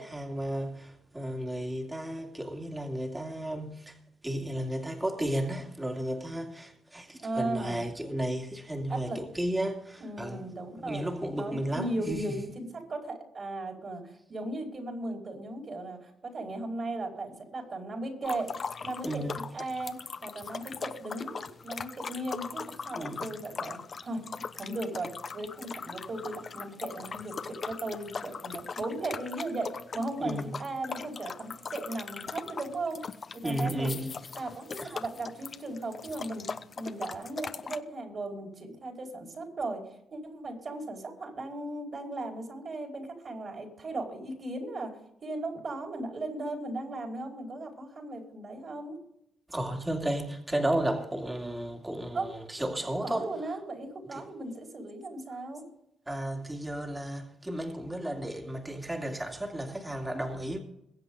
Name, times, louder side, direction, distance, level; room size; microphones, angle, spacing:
voice 1, 0.0-4.0 4.2-10.4 10.8-12.3 19.0-19.4 22.9-23.3 30.2-30.5 33.4-34.1 34.8-34.9 49.5-53.3 54.1-54.3 56.1-60.6, right 1 dB, 15° right, 2.5 m, -33 dB
voice 2, 7.2-7.9 8.9-9.2 10.0-18.5 18.8-24.2 24.5-33.0 33.3-34.1 34.4-36.5 36.8-39.8 40.1-44.9 45.2-49.0 52.1-52.3 53.0-55.6, right 2 dB, 40° right, 5.0 m, -37 dB
sound 1, 18.2-37.8, left 5 dB, 40° left, 0.9 m, -40 dB
22.0 x 8.1 x 4.0 m
cardioid pair, 90°, 0 cm